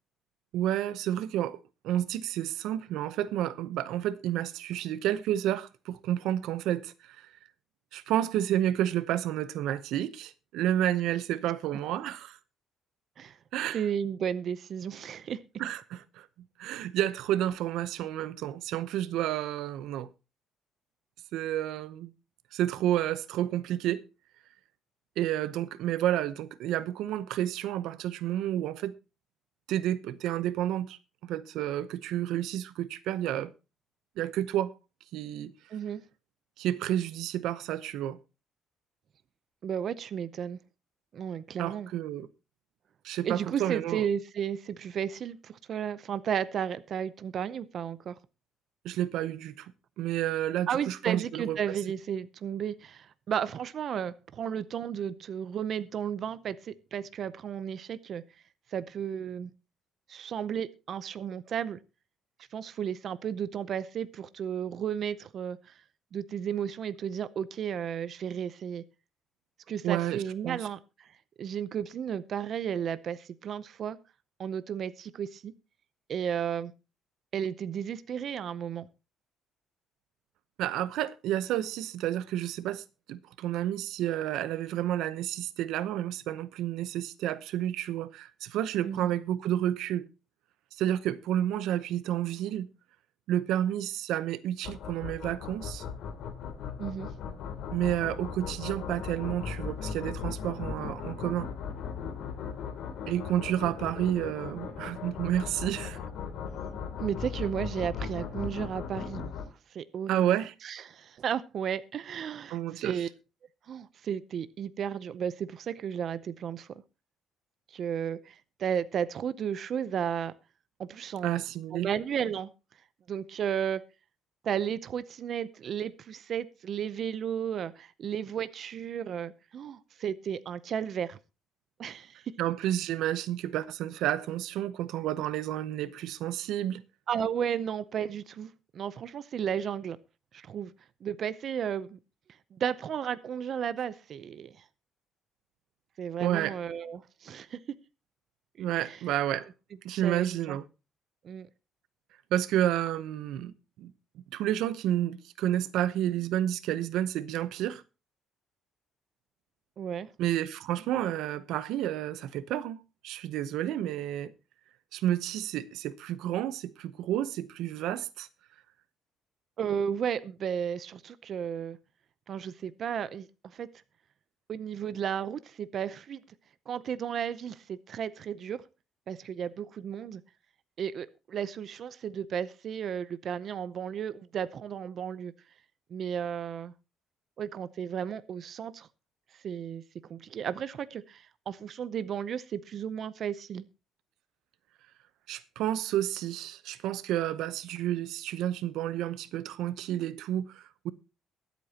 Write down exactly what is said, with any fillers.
Ouais, c'est vrai qu'on on se dit que c'est simple, mais en fait, moi, bah, en fait, il m'a suffi de quelques heures pour comprendre qu'en fait, je pense que c'est mieux que je le passe en automatique. Le manuel, c'est pas pour moi. C'est une bonne décision. Il y a trop d'informations en même temps. Si en plus je dois non, c'est, hem, c'est trop, heu, c'est trop compliqué et heu, donc mais voilà, donc il y a beaucoup moins de pression à partir du moment où en fait, tu es dép tu es indépendante. En fait, heu, que tu réussisses ou que tu perdes, il y a il y a que toi qui Mmh mh. qui est préjudicié par ça, tu vois? Bah, ouais, tu m'étonnes. Non, mais Alors clairement. que je sais Et pas du pour coup, toi, mais c'est moi c'est c'est c'est plus facile pour toi, là? Enfin, tu as tu as r tu as eu ton permis ou pas encore? je l'ai pas eu du tout. Mais heu, là, Ah du oui, coup, je tu as pense dit que je vais que le tu avais repasser. laissé tomber. Bah, franchement, heu, prends le temps de te remettre dans le bain pa tu sais, parce qu'après en échec, heu, ça peut sembler insurmontable. Je pense qu'il faut laisser un peu de temps passer pour te remettre, heu, de tes émotions et te dire: «OK, heu, je vais réessayer». Parce que ça Ouais, je fait mal, pense. hein. J'ai une copine, pareil, elle l'a passé plein de fois en automatique aussi et heu, elle était désespérée à un moment. Bah, après, il y a ça aussi, c'est-à-dire que je sais pas si t pour ton amie si, heu, elle avait vraiment la nécessité de l'avoir, mais moi, c'est pas non plus une nécessité absolue, tu vois? C'est pour ça que je le prends Mmh. avec beaucoup de recul. C'est-à-dire que pour le moment, j'habite en ville, le permis, ça m'est utile pendant mes vacances, Mmh mh. mais heu, au quotidien, pas tellement, tu vois? Parce qu'il y a des transports en, en commun et conduire à Paris, heu, non merci. Mais tu sais que moi, j'ai appris à conduire à Paris, hein. C'est Ah horrible. ouais? Ah ouais, Oh mon Dieu. c'est c'était hyper dur. Bah, c'est pour ça que je l'ai raté plein de fois. Que tu as tu as trop de choses à en plus À en en assimiler. manuel, hein. Donc heu, tu as les trottinettes, les poussettes, les vélos, heu, les voitures, heu, c'était un calvaire. Et en plus, j'imagine que personne fait attention, qu'on t'envoie dans les zones les plus sensibles. Ah ouais, non, pas du tout. Non, franchement, c'est la jungle, je trouve. De passer, heu, d'apprendre à conduire là-bas, c'est c'est vraiment, Ouais, heu, ouais, bah, ouais, c'est j'imagine, challengeant. hein. Mmh. Parce que, hem, tous les gens qui m qui connaissent Paris et Lisbonne disent qu'à Lisbonne, c'est bien pire. Ouais. Mais franchement, heu, Paris, heu, ça fait peur, hein. Je suis désolée, mais je me dis: «C'est c'est plus grand, c'est plus gros, c'est plus vaste». Heu, ouais, beh, surtout que enfin, je sais pas, i en fait, au niveau de la route, c'est pas fluide. Quand tu es dans la ville, c'est très, très dur parce qu'il y a beaucoup de monde et heu, la solution, c'est de passer, heu, le permis en banlieue ou d'apprendre en banlieue. Mais heu, ouais, quand tu es vraiment au centre, c'est c'est compliqué. Après, je crois qu'en fonction des banlieues, c'est plus ou moins facile. Je pense aussi. Je pense que, bah, si tu si tu viens d'une banlieue un petit peu tranquille et tout,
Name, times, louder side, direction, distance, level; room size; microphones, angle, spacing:
voice 1, 0.5-1.6 1.8-7.3 7.9-12.4 13.5-13.8 15.6-16.3 16.6-20.1 21.3-22.1 22.5-24.0 25.2-28.9 29.7-33.5 34.2-34.7 35.1-35.5 36.6-38.2 41.6-42.3 43.0-44.1 48.8-51.8 69.8-70.7 80.6-90.1 90.7-92.7 93.3-95.8 97.7-101.5 103.1-106.0 110.1-110.5 112.5-113.0 121.2-121.9 132.4-136.8 146.2-146.5 148.6-149.5 149.8-150.6 152.3-157.8 160.2-164.3 164.9-168.3 195.3-200.9, right 12 dB, 80° right, 0.8 m, -30 dB
voice 2, 13.7-15.4 35.7-36.0 39.6-40.6 41.1-41.9 43.2-48.2 50.7-58.2 58.7-59.5 60.1-61.8 62.5-65.8 66.1-68.8 69.7-71.1 71.4-74.0 74.4-75.5 76.1-76.7 77.3-78.9 88.8-89.1 96.8-97.1 107.0-109.3 109.7-110.2 110.6-113.1 113.7-116.8 117.7-120.3 120.8-121.4 121.7-122.5 123.1-123.8 124.4-131.2 131.8-132.3 137.1-140.0 140.3-140.7 141.0-142.0 142.5-144.6 146.0-147.6 148.6-149.0 149.9-150.6 151.2-151.5 159.8-160.1 169.6-171.8 172.3-173.7 174.5-176.2 176.7-178.6 179.1-180.2 180.8-185.3 185.9-186.7 187.4-188.9 189.3-189.8 190.1-193.7, right 8 dB, 45° right, 0.6 m, -33 dB
Waves of suspense, 94.6-109.4, left 6 dB, 70° left, 2.7 m, -38 dB
22.5 x 8.3 x 2.8 m
cardioid pair, 165°, 0 cm